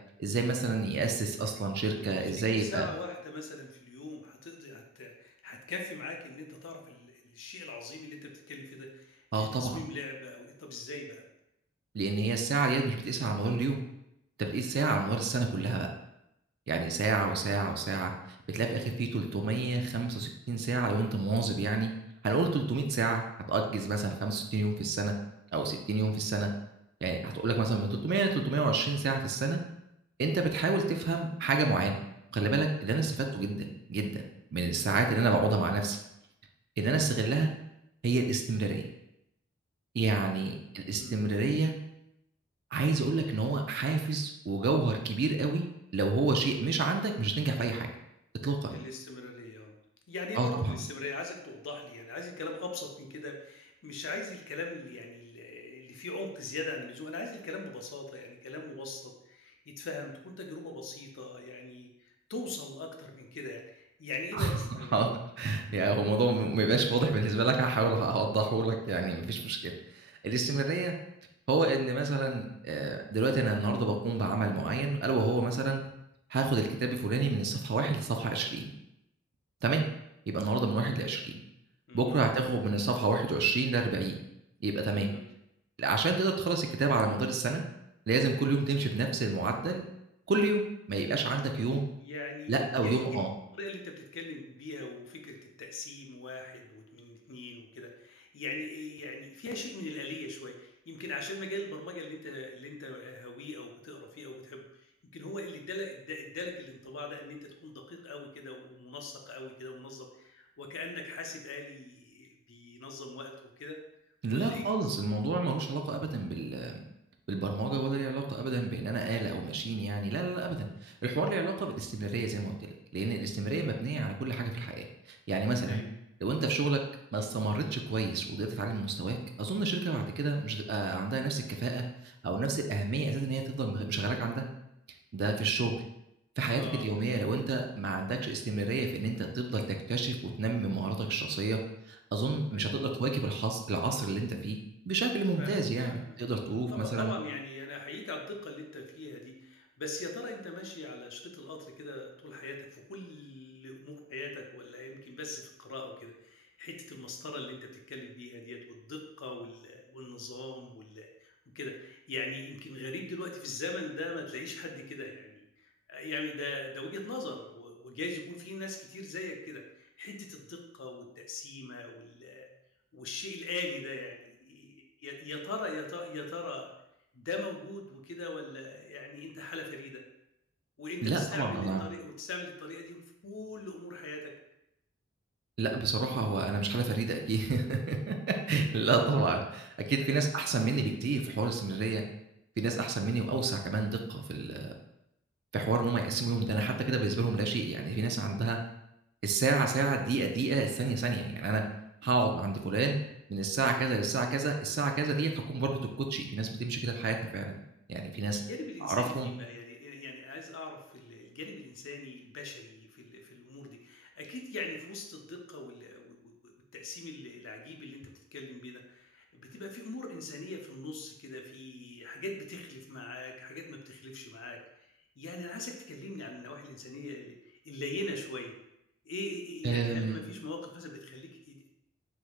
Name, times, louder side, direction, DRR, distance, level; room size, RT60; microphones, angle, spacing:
voice 1, 0.2-2.9 9.3-9.8 11.9-13.8 14.4-15.9 16.7-18.1 18.5-21.9 22.2-25.1 25.5-26.5 27.0-29.6 30.2-32.0 32.3-34.2 34.5-36.0 36.8-37.5 38.0-38.8 39.9-41.7 42.7-45.6 45.9-47.9 48.4-48.8 50.4-50.7 64.3-65.1 65.4-70.9 71.5-75.8 76.3-78.6 79.6-79.8 80.3-81.3 81.9-84.2 84.6-85.1 85.8-87.6 88.1-89.8 90.3-90.6 90.9-91.9 92.5-93.3 114.2-116.8 117.3-122.6 122.9-124.9 125.3-125.8 126.2-126.8 127.1-131.8 132.2-134.5 135.1-135.8 136.4-139.6 139.9-141.6 141.9-144.6 144.9-147.1 181.0-181.8 185.6-192.0 192.6-194.7 195.5-198.6 199.2-201.6 202.0-203.0 203.3-207.6 207.9-208.4 208.9-209.3 229.6-230.2, right 3 dB, 55° right, 5 dB, 0.4 m, -30 dB
voice 2, 2.0-11.2 33.0-33.5 40.4-40.5 41.0-41.2 48.7-49.7 50.1-65.0 65.7-66.0 80.8-81.2 81.9-82.2 84.9-85.3 92.0-93.2 93.5-104.9 105.1-113.8 114.3-115.0 123.5-123.8 125.7-125.9 136.6-136.9 142.5-142.8 145.4-172.5 172.9-176.7 177.1-180.0 180.8-184.3 190.0-190.2 208.3-218.0 218.3-224.6 225.2-228.5 229.1-231.7, left 2 dB, 85° left, 3 dB, 0.5 m, -41 dB
3.4 x 2.3 x 3.0 m, 0.81 s
head